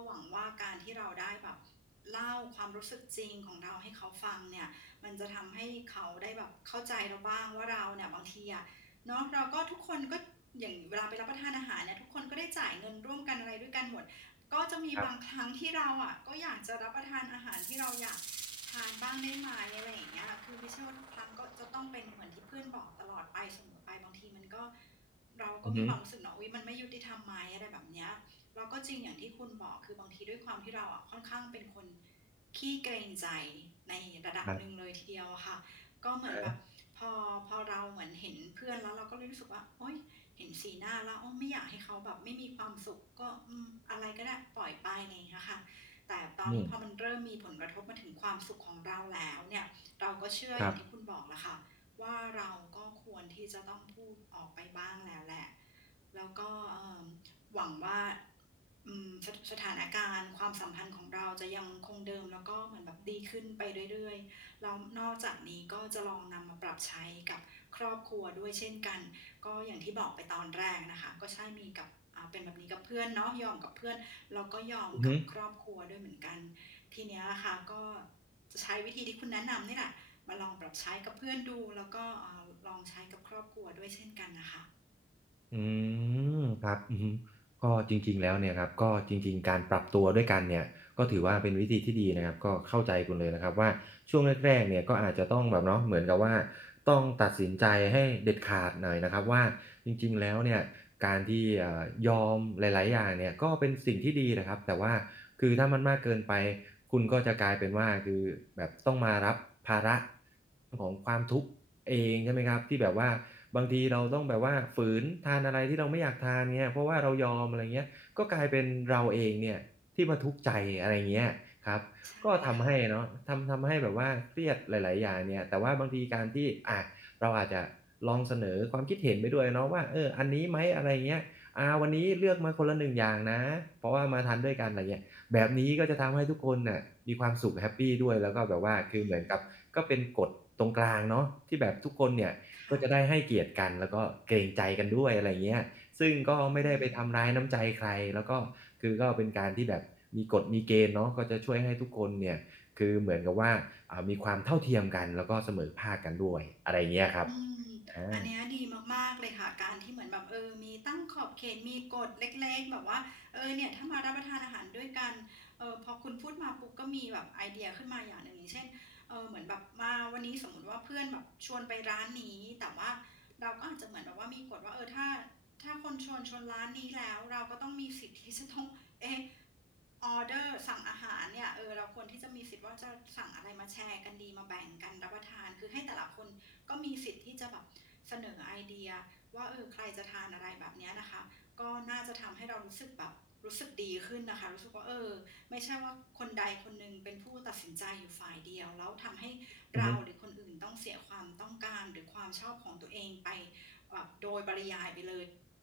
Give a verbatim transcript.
หวังว่าการที่เราได้แบบเล่าความรู้สึกจริงของเราให้เขาฟังเนี่ยมันจะทำให้เขาได้แบบเข้าใจเราบ้างว่าเราเนี่ยบางทีอะเนาะเราก็ทุกคนก็อย่างเวลาไปรับประทานอาหารเนี่ยทุกคนก็ได้จ่ายเงินร่วมกันอะไรด้วยกันหมดก็จะมีบางครั้งที่เราอ่ะก็อยากจะรับประทานอาหารที่เราอยากทานบ้างได้ไหมอะไรอย่างเงี้ยคือไม่ใช่ว่าทุกครั้งก็จะต้องเป็นเหมือนที่เพื่อนบอกตลอดไปเสมอไปบางทีมันก็เราก็มีความรู้สึกเนาะอุ๊ยมันไม่ยุติธรรมไหมอะไรแบบเนี้ยเราก็จริงอย่างที่คุณบอกคือบางทีด้วยความที่เราอ่ะค่อนข้างเป็นคนขี้เกรงใจในระดับหนึ่งเลยทีเดียวค่ะก็เหมือนแบบพอพอเราเหมือนเห็นเพื่อนแล้วเราก็เลยรู้สึกว่าโอ๊ยเห็นสีหน้าแล้วไม่อยากให้เขาแบบไม่มีความสุขก็อะไรก็ได้ปล่อยไปอะไรอย่างเงี้ยค่ะแต่ตอนนี้พอมันเริ่มมีผลกระทบมาถึงความสุขของเราแล้วเนี่ยเราก็เชื่ออย่างที่คุณบอกแหละค่ะว่าเราก็ควรที่จะต้องพูดออกไปบ้างแล้วแหละแล้วก็หวังว่าสถานการณ์ความสัมพันธ์ของเราจะยังคงเดิมแล้วก็เหมือนแบบดีขึ้นไปเรื่อยๆแล้วนอกจากนี้ก็จะลองนำมาปรับใช้กับครอบครัวด้วยเช่นกันก็อย่างที่บอกไปตอนแรกนะคะก็ใช่มีกับเป็นแบบนี้กับเพื่อนเนาะยอมกับเพื่อนแล้วก็ยอมกับครอบครัวด้วยเหมือนกันทีเนี้ยค่ะก็จะใช้วิธีที่คุณแนะนำนี่แหละมาลองปรับใช้กับเพื่อนดูแล้วก็ลองใช้กับครอบครัวด้วยเช่นกันนะคะอืมครับอือก็จริงๆแล้วเนี่ยครับก็จริงๆการปรับตัวด้วยกันเนี่ยก็ถือว่าเป็นวิธีที่ดีนะครับก็เข้าใจคุณเลยนะครับว่าช่วงแรกๆเนี่ยก็อาจจะต้องแบบเนาะเหมือนกับว่าต้องตัดสินใจให้เด็ดขาดหน่อยนะครับว่าจริงๆแล้วเนี่ยการที่ยอมหลายๆอย่างเนี่ยก็เป็นสิ่งที่ดีนะครับแต่ว่าคือถ้ามันมากเกินไปคุณก็จะกลายเป็นว่าคือแบบต้องมารับภาระของความทุกข์เองใช่ไหมครับที่แบบว่าบางทีเราต้องแบบว่าฝืนทานอะไรที่เราไม่อยากทานเนี่ยเพราะว่าเรายอมอะไรเงี้ยก็กลายเป็นเราเองเนี่ยที่มาทุกข์ใจอะไรเงี้ยครับก็ทำให้เนาะทำทำให้แบบว่าเครียดหลายๆอย่างเนี่ยแต่ว่าบางทีการที่อ่ะเราอาจจะลองเสนอความคิดเห็นไปด้วยเนาะว่าเอออันนี้ไหมอะไรเงี้ยอ่าวันนี้เลือกมาคนละหนึ่งอย่างนะเพราะว่ามาทานด้วยกันอะไรเงี้ยแบบนี้ก็จะทำให้ทุกคนน่ะมีความสุขแฮปปี้ด้วยแล้วก็แบบว่าคือเหมือนกับก็เป็นกฎตรงกลางเนาะที่แบบทุกคนเนี่ยก็จะได้ให้เกียรติกันแล้วก็เกรงใจกันด้วยอะไรเงี้ยซึ่งก็ไม่ได้ไปทำร้ายน้ำใจใครแล้วก็คือก็เป็นการที่แบบมีกฎมีเกณฑ์เนาะก็จะช่วยให้ทุกคนเนี่ยคือเหมือนกับว่ามีความเท่าเทียมกันแล้วก็เสมอภาคกันด้วยอะไรเงี้ยครับอันนี้ดีมากๆเลยค่ะการที่เหมือนแบบเออมีตั้งขอบเขตมีกฎเล็กๆแบบว่าเออเนี่ยถ้ามารับประทานอาหารด้วยกันเออพอคุณพูดมาปุ๊บก็มีแบบไอเดียขึ้นมาอย่างหนึ่งอย่างเช่นเออเหมือนแบบมาวันนี้สมมติว่าเพื่อนแบบชวนไปร้านนี้แต่ว่าเราก็อาจจะเหมือนแบบว่ามีกฎว่าเออถ้าถ้าคนชวนชวนร้านนี้แล้วเราก็ต้องมีสิทธิ์ที่จะต้องเออออเดอร์สั่งอาหารเนี่ยเออเราควรที่จะมีสิทธิ์ว่าจะสั่งอะไรมาแชร์กันดีมาแบ่งกันรับประทานคือให้แต่ละคนก็มีสิทธิ์ที่จะแบบเสนอไอเดียว่าเออใครจะทานอะไรแบบนี้นะคะก็น่าจะทำให้เรารู้สึกแบบรู้สึกดีขึ้นนะคะรู้สึกว่าเออไม่ใช่ว่าคนใดคนหนึ่งเป็นผู้ตัดสินใจอยู่ฝ่ายเดียวแล้วทำให้เราหรือคนอื่นต้องเสียความต้องการหรือความชอบของตัวเองไปแบบโดยปริยายไปเลย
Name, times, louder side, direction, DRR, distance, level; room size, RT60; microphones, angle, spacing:
voice 1, 0.0-1.5 2.0-10.2 10.5-24.9 25.3-32.0 32.5-58.2 58.8-71.8 72.1-78.0 78.5-84.7 122.0-122.8 138.9-139.5 142.5-142.9 146.5-147.2 157.2-175.3 175.6-179.4 180.0-193.1 193.4-205.2, right 1 dB, 50° right, 3 dB, 4.5 m, -43 dB
sound 1, 17.5-23.5, right 5 dB, 30° right, 2.0 m, -47 dB
voice 2, 85.5-87.2 87.6-109.4 109.6-110.0 110.7-111.4 111.9-119.6 120.0-127.7 128.0-140.3 140.6-149.8 150.1-157.3 157.9-158.3 199.8-200.0, right 1 dB, 10° right, 5 dB, 1.0 m, -31 dB
18.0 x 7.0 x 7.6 m, 0.40 s
head